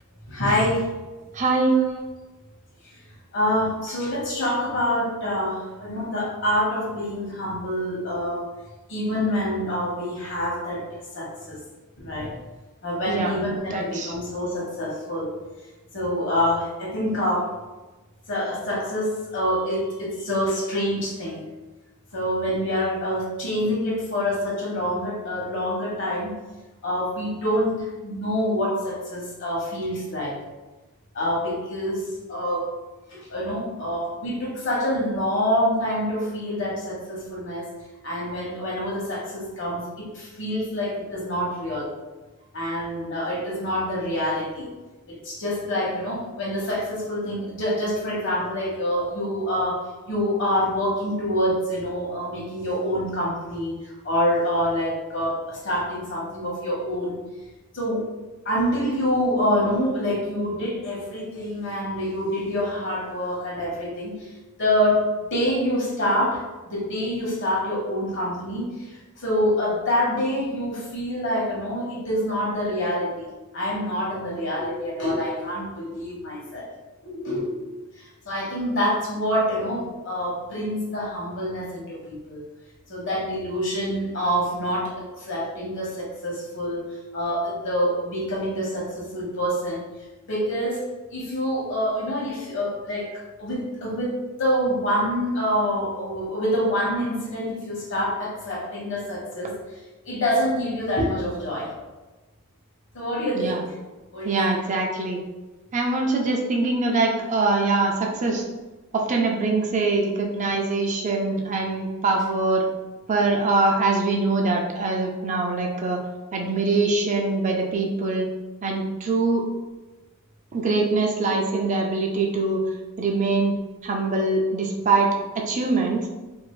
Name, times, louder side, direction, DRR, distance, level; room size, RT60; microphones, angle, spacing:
voice 1, 0.3-0.9 1.8-1.9 2.9-3.0 3.3-8.5 8.9-10.8 11.1-11.6 12.0-12.3 12.8-15.3 15.9-17.5 18.3-21.4 22.1-26.3 26.8-30.3 31.1-32.7 33.1-37.7 38.0-41.9 42.5-44.7 45.1-57.2 57.7-58.0 58.4-64.3 64.6-73.3 73.5-76.7 77.0-77.5 78.0-82.4 82.9-86.8 87.1-89.8 90.3-90.9 91.1-99.5 100.0-101.7 102.9-103.6 104.1-104.6, equal, 60° left, -4 dB, 1.1 m, -26 dB
voice 2, 1.3-1.8 13.1-13.4 13.7-14.1 103.4-103.6 104.2-105.2 105.7-108.4 108.9-112.6 113.1-116.0 116.3-118.3 118.6-119.5 120.5-122.6 123.0-123.5 123.8-126.0, right 3 dB, 35° right, 0 dB, 0.4 m, -23 dB
2.7 x 2.4 x 3.1 m, 1.2 s
head